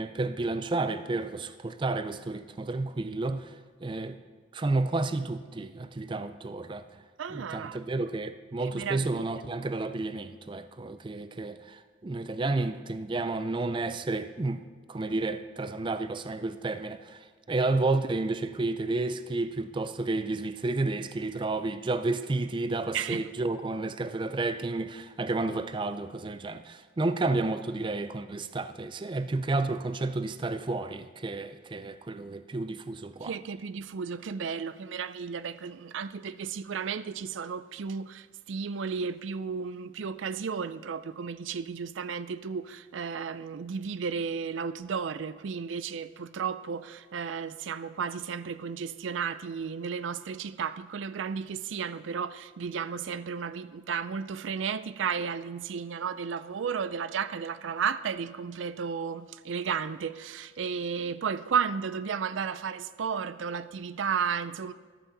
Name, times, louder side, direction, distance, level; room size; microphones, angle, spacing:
voice 1, 0.0-3.5 3.8-4.2 4.5-6.8 7.3-33.3, right 2 dB, 25° right, 0.4 m, -31 dB
voice 2, 7.2-7.8 8.7-9.2 22.9-23.3 33.2-64.7, right 6 dB, 90° right, 0.4 m, -33 dB
14.0 x 12.0 x 3.9 m
head